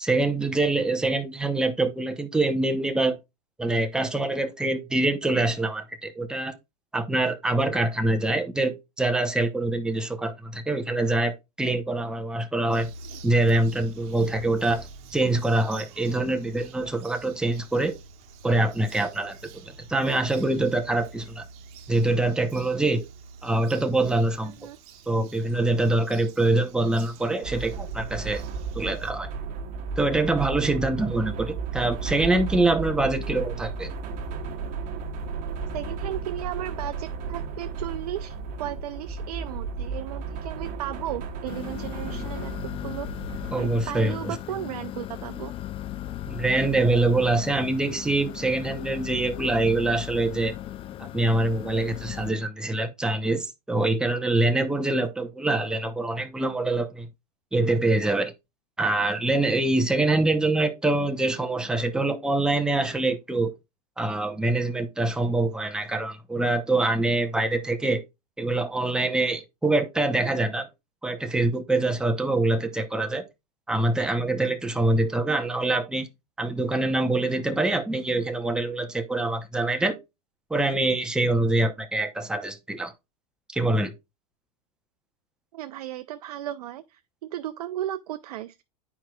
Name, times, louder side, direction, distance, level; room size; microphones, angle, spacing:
voice 1, 0.0-3.2 3.6-6.6 6.9-12.9 13.2-17.9 18.4-19.6 19.9-21.4 21.9-23.0 23.4-24.5 25.1-28.4 28.7-29.3 30.0-33.9 43.5-44.3 46.3-50.5 51.0-57.1 57.5-58.3 58.8-63.5 64.0-68.0 68.4-70.7 71.0-73.2 73.7-76.1 76.4-80.0 80.5-82.9 83.5-83.9, right 2 dB, 5° right, 0.8 m, -25 dB
Bird vocalization bird call bird song, 12.7-29.1, right 3 dB, 65° right, 1.1 m, -47 dB
voice 2, 24.4-24.8 35.7-42.5 42.8-43.1 43.6-45.5 85.5-88.6, right 12 dB, 85° right, 0.5 m, -35 dB
sound 1, 27.4-43.6, right 5 dB, 45° right, 1.3 m, -34 dB
sound 2, 41.5-52.3, left 12 dB, 30° left, 0.3 m, -37 dB
9.7 x 4.6 x 2.3 m
hypercardioid pair, 110°, 19 cm